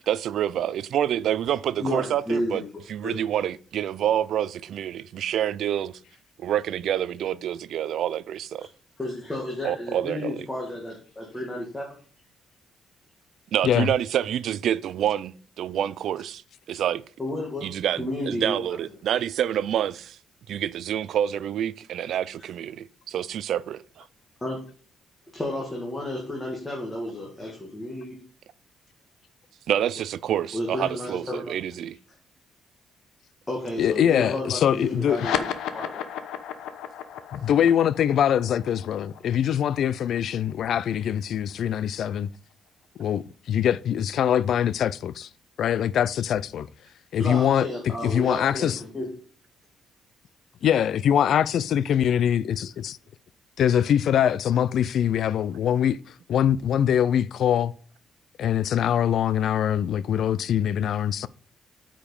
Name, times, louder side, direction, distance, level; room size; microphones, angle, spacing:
voice 1, 0.1-2.6 2.9-6.0 6.4-8.7 9.6-10.4 13.5-16.4 16.7-17.0 17.6-20.2 20.5-24.0 29.7-32.0, right 10 dB, 60° right, 0.4 m, -27 dB
voice 2, 1.8-2.7 3.0-3.1 9.0-11.9 17.2-17.7 18.0-18.6 24.4-24.6 25.3-28.2 30.5-31.6 33.5-36.1 47.2-49.1, left 1 dB, 10° left, 1.8 m, -32 dB
voice 3, 33.8-35.3 37.3-42.3 43.0-45.3 45.6-46.7 47.1-47.6 48.0-48.8 50.6-53.0 53.6-56.0 56.3-57.7 58.4-61.3, left 9 dB, 55° left, 0.4 m, -23 dB
sound 1, 35.0-41.8, left 8 dB, 85° left, 0.9 m, -34 dB
8.8 x 5.1 x 5.3 m
cardioid pair, 160°, 0 cm